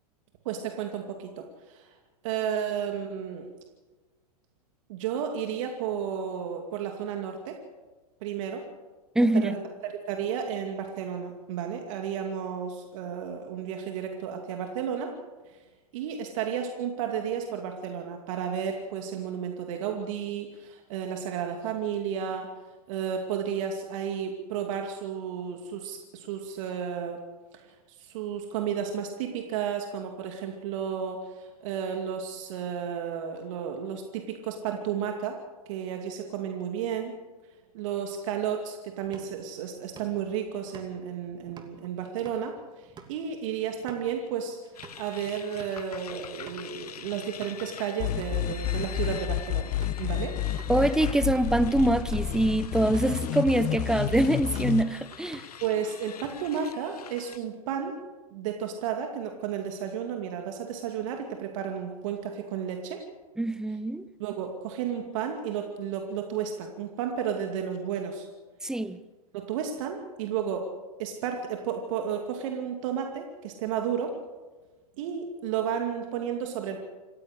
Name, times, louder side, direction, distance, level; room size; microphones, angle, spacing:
voice 1, 0.4-2.0 2.2-3.5 4.9-7.6 8.2-8.6 9.3-9.6 9.8-15.1 15.5-15.6 15.9-22.5 22.9-27.2 27.5-27.7 28.0-35.4 35.7-37.2 37.7-44.6 45.0-50.4 55.6-58.0 58.3-63.0 64.2-68.3 69.3-70.7 71.0-74.2 75.0-76.8, right 8 dB, 55° right, 2.5 m, -32 dB
voice 2, 9.1-9.5 50.7-55.5 63.4-64.0 68.6-69.0, right 1 dB, 5° right, 0.9 m, -24 dB
sound 1, 39.0-45.1 45.4-45.8 46.1-46.2 46.5-46.7 47.2-47.7 48.2-48.5 49.0-49.3 49.8-50.1 50.6-50.7 51.2-51.6 52.0-52.4 52.9-53.2 53.8-54.1 54.4-54.8 55.1-55.6 56.0-56.6, right 5 dB, 20° right, 2.8 m, -50 dB
sound 2, 44.7-57.4, left 8 dB, 75° left, 1.3 m, -45 dB
sound 3, 48.0-54.8, left 11 dB, 40° left, 1.7 m, -29 dB
27.0 x 15.0 x 6.6 m
hypercardioid pair, 110°, 20 cm